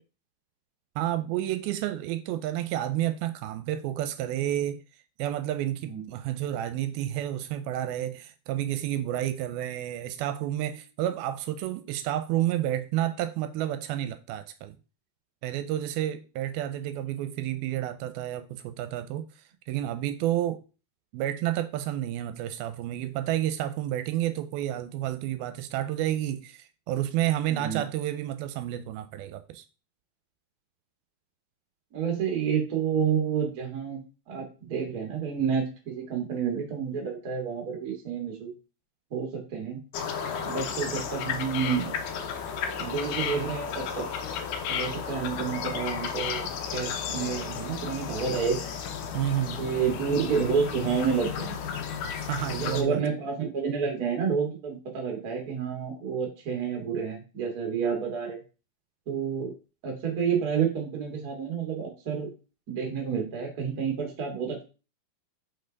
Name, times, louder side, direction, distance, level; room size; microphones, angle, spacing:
voice 1, 1.0-4.8 5.2-14.8 15.4-19.3 19.7-20.6 21.1-29.7 49.1-49.6 52.1-53.0, right 12 dB, 85° right, 2.4 m, -30 dB
voice 2, 27.5-27.8 31.9-34.0 34.3-38.5 39.1-39.8 40.4-41.9 42.8-44.0 44.7-48.6 49.6-51.5 52.5-58.4 59.1-59.5 59.8-62.3 62.7-64.6, right 6 dB, 40° right, 1.4 m, -29 dB
sound 1, 39.9-52.8, left 7 dB, 70° left, 2.1 m, -33 dB
5.6 x 5.5 x 3.9 m
omnidirectional pair, 4.4 m